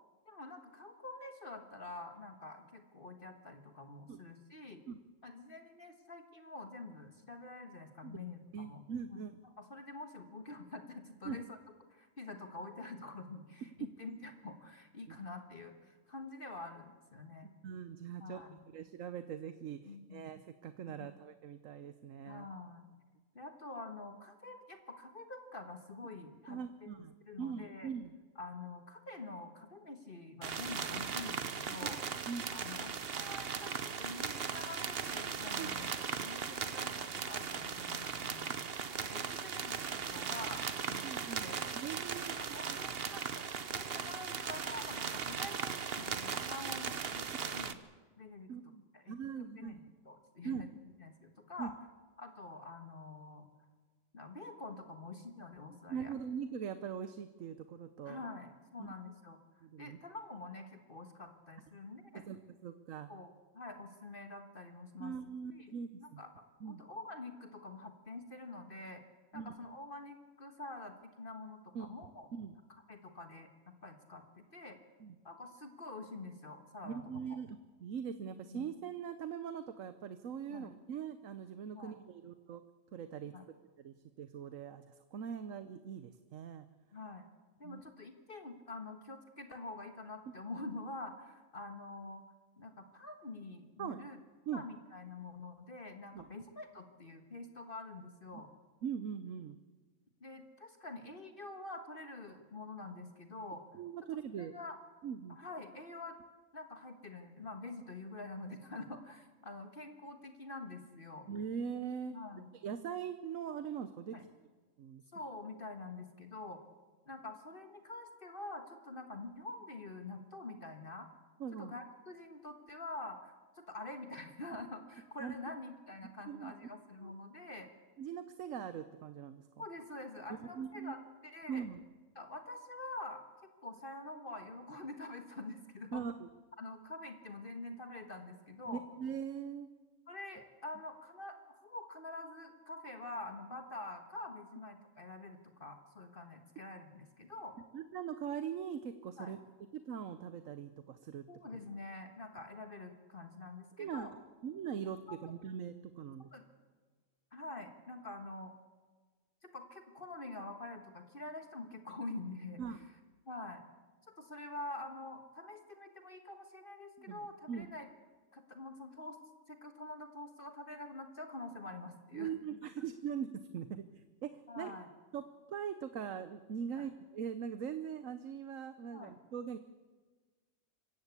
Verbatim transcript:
でもなんか観光名所だったら、なんか結構置いてあったりとかもするし、うん、まあ、事前にね、最近もう全部調べられるじゃないですか、メニューとかも。うんうん、なんかそれでもしご興味あったら、ちょっとね、そういうとこ、ピザとか置いてあるところに行ってみてもいいかなっていう感じではあるんですよね。うん、じゃあちょっとそれ調べて、ぜひ、えー、せっかくなら食べてみたいですね。はい。で、あと、あの、カフェ、やっぱカフェ文化がすごい発展してるので、あの、カフェのカフェ飯は全部美味しいんですけど、とか、あと、あの、ベーコンとかも美味しいので、オーストラリア。なるほど、肉がやっぱり美味しいっていうところと。はい、そうなんですよ。で、卵もね、結構美味しかったりするんで、そっかそっか。はい、おすすめだったりもしますし、なんか、本当オーガニックとかも発展してるので、なんかそのオーガニックサラダ的なものとかも、カフェとかでやっぱり使ってて、なんかすっごい美味しいんですよ、サラダとかも。いいですね。やっぱ新鮮な食べ物とか、やっぱりそういうのね、あの自分の国でいろいろと取れたり作ってたりしてそうで、あ、じゃあそこの辺がいい、いいですね。はい。でもちょっと一点あの気をつけた方がいいかなって思うのは、あのなんかパンに塗るパンみたいなもので、なんかベジメイトっていうペーストがあるんですよ。うんうんうん。で、確かに栄養は取れるものなんですけど、取れる。はい、栄養はなんか入ってるんで、まあベジというぐらいなので、あの、あの健康的なんですよ。へえ。野菜のあれなんですか、できてる？そうみたいなんですけど。なんかそれに関してはちょっとなんか日本でいう納豆みたいな、ちょっと外国人にとってはちょっとあれみたいなこれで何みたいな感じの味がするもので、味の癖があるって感じなんですか？そうですそうです。味の癖があって、うん、私は結構さやの方は喜んで食べてたんですけど、あのカフェ行っても全然食べれたんですけど、それあのかな必ずカフェはあのバターかベジマイトか選べるとか、そういう感じでつけられるんですけど、バターの代わりに結構それを入れてパンを食べたりとかするってことですね。そうですね、なんか選べる感じなんですけど、どんな色っていうか見た目とかなんですか？はい、なんかあのやっぱ結構好みが分かれるとか嫌いな人も結構多いんで、うん、はい、ちょっとそれはあの試してみてもいいかもしれないですけど、うん、食べれない方もそのトースト、せっかく頼んだトーストが食べれなくなっちゃう可能性もありますっていう感じなんですね。え、はい、なんかしょっぱいとか苦い、え、なんか全然味はなんか表現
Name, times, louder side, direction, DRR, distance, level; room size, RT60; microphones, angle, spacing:
voice 1, 0.3-4.8 5.2-8.8 9.1-11.6 11.9-17.5 18.2-18.6 19.8-20.2 20.9-21.1 22.3-22.9 23.4-27.9 28.4-32.0 32.5-38.5 39.0-41.7 42.4-43.4 43.7-47.8 48.2-48.5 48.9-51.7 52.2-53.5 54.1-56.1 58.0-62.2 63.1-65.2 65.5-65.7 66.0-69.0 69.3-72.3 72.9-73.5 73.8-74.2 74.5-74.8 75.2-77.0 77.3-77.4 78.5-78.6 80.5-80.7 81.7-82.0 83.3-83.4 86.9-87.3 87.6-92.2 92.6-94.2 94.5-98.5 100.2-103.6 104.4-104.8 105.3-106.2 106.5-111.3 112.1-112.5 114.1-114.2 115.1-116.6 117.1-121.1 121.6-127.7 129.6-131.6 132.2-136.0 136.6-138.8 140.1-147.6 149.2-149.3 151.3-154.2 155.1-155.2 156.3-156.4 157.3-158.5 159.4-162.6 163.3-163.7 164.2-167.9 168.3-169.2 169.5-172.3 174.5-174.9 176.7-176.9 178.9-179.2, left 2 dB, 45° left, 6 dB, 1.8 m, -47 dB
voice 2, 8.5-9.4 11.2-11.4 13.6-13.9 15.1-15.2 17.4-18.4 18.7-22.4 26.5-28.1 31.8-32.0 32.3-32.4 35.6-35.8 38.5-38.6 41.0-42.4 42.7-42.8 47.3-47.5 48.5-49.8 50.4-50.8 51.6-51.7 55.9-58.2 58.8-58.9 59.6-60.0 62.1-63.1 65.0-66.2 66.6-66.8 69.3-69.5 71.7-72.0 72.3-72.6 75.0-75.1 76.8-82.6 82.9-83.3 83.8-86.7 87.6-87.8 90.3-90.4 93.8-94.6 96.1-96.3 98.3-98.4 98.8-99.6 103.7-104.5 105.0-105.4 111.3-112.2 112.6-114.2 114.8-115.0 121.4-121.7 125.2-125.4 126.3-126.5 127.0-127.1 128.0-129.6 130.3-130.9 131.5-131.8 135.9-136.3 138.7-139.7 147.7-149.4 149.7-151.2 153.8-154.2 154.4-156.3 162.6-162.9 167.0-167.7 172.1-174.8 175.1-175.2 175.5-179.6, right 7 dB, 80° right, 11 dB, 1.2 m, -42 dB
sound 1, 30.4-47.7, right 6 dB, 50° right, 1.2 m, -38 dB
25.5 x 15.5 x 8.4 m, 1.4 s
omnidirectional pair, 1.3 m